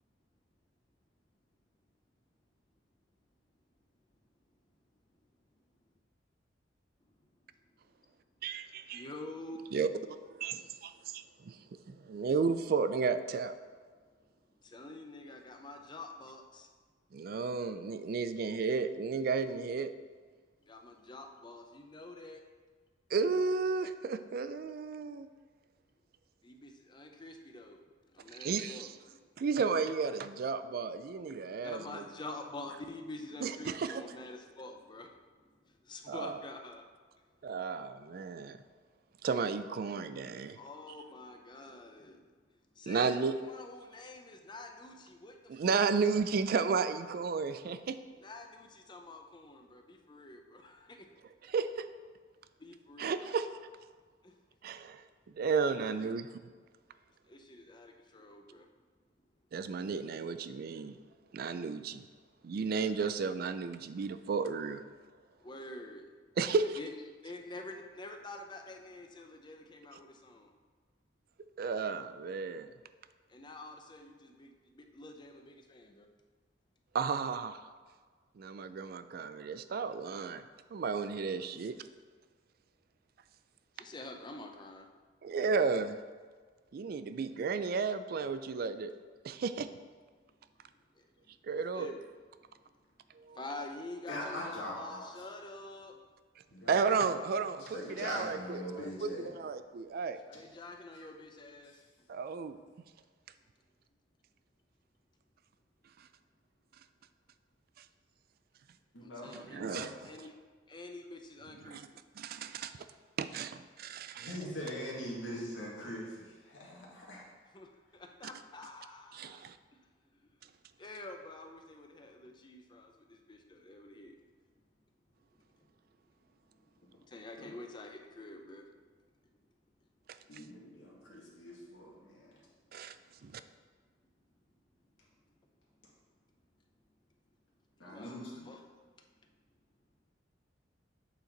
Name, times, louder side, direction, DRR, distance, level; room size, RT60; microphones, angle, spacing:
voice 1, 8.4-9.1 9.7-11.6 11.9-13.5 17.1-19.9 23.1-25.3 28.4-29.0 29.4-32.1 33.4-34.0 36.1-36.4 37.4-38.6 39.2-40.6 42.9-43.4 45.5-48.0 51.4-51.9 53.0-53.5 54.6-55.0 55.4-56.3 59.5-61.0 61.3-62.1 62.4-64.8 66.4-66.8 71.6-72.7 76.9-77.6 78.4-80.4 80.7-81.7 85.2-86.0 86.7-88.9 89.2-89.7 91.4-91.9 93.2-93.4 96.7-100.2 102.1-102.6 109.3-109.9 111.6-111.9 112.2-112.7 113.2-114.3 119.1-119.6 132.7-133.0 133.2-133.4, right 5 dB, 55° right, 11 dB, 0.3 m, -33 dB
voice 2, 8.9-9.6 14.6-16.7 20.7-22.4 26.4-27.8 28.1-29.2 31.6-35.1 35.8-36.9 40.6-42.3 42.8-45.3 45.6-45.9 48.2-51.1 52.6-53.3 54.2-54.3 55.7-56.1 57.3-58.7 65.4-66.1 66.8-66.9 67.2-70.5 73.3-76.1 83.8-84.9 91.7-92.0 93.3-96.0 100.3-101.7 109.0-110.3 110.7-111.8 117.5-117.7 117.9-119.4 120.8-124.2 127.0-128.6 137.8-138.6, left 2 dB, 25° left, 4 dB, 0.6 m, -47 dB
voice 3, 94.1-95.2 96.5-96.8 97.4-99.3 100.9-101.1 101.6-101.8 108.9-109.9 114.2-117.2 127.4-127.5 130.3-132.4 137.8-138.5, left 1 dB, 90° left, -5 dB, 2.0 m, -42 dB
8.3 x 4.4 x 3.9 m, 1.5 s
head